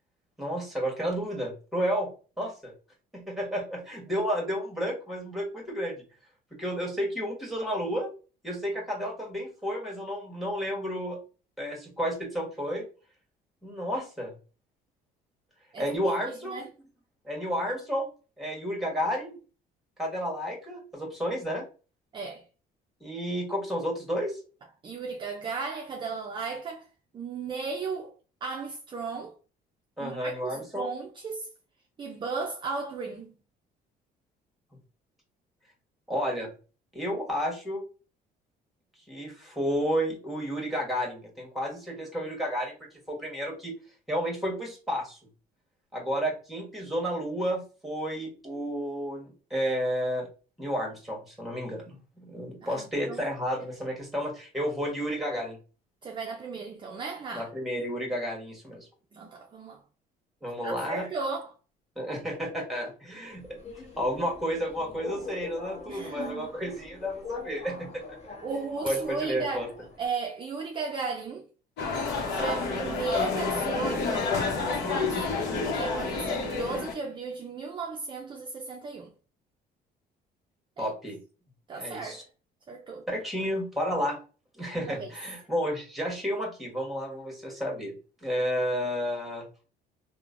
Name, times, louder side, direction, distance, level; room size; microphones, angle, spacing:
voice 1, 0.4-2.1 2.4-2.7 3.1-6.0 6.6-8.1 8.4-11.2 11.6-12.8 13.6-14.3 15.8-16.6 17.2-18.1 18.4-19.4 20.0-21.6 23.0-24.4 30.0-30.9 36.1-36.5 36.9-37.8 39.1-43.7 44.1-45.2 45.9-50.3 50.6-55.6 57.3-58.9 60.4-61.1 62.0-63.6 64.0-68.2 68.8-69.7 80.8-81.2 81.8-82.2 83.1-84.2 84.6-87.9 88.2-89.5, equal, ahead, 1.1 m, -31 dB
voice 2, 15.7-16.7 22.1-22.4 24.8-26.9 27.1-28.1 28.4-29.3 30.0-31.5 32.0-33.3 52.6-53.3 56.0-57.5 59.1-59.8 60.6-61.5 65.9-66.5 68.4-69.7 70.0-71.5 72.3-75.3 75.6-79.1 80.8-80.9 81.7-82.3 82.7-83.1 84.9-85.1, right 4 dB, 30° right, 0.4 m, -35 dB
Subway metro underground, 63.3-70.1, left 3 dB, 40° left, 0.8 m, -43 dB
sound 1, 71.8-76.9, left 4 dB, 80° left, 0.8 m, -29 dB
3.0 x 2.1 x 2.4 m
cardioid pair, 110°, 17 cm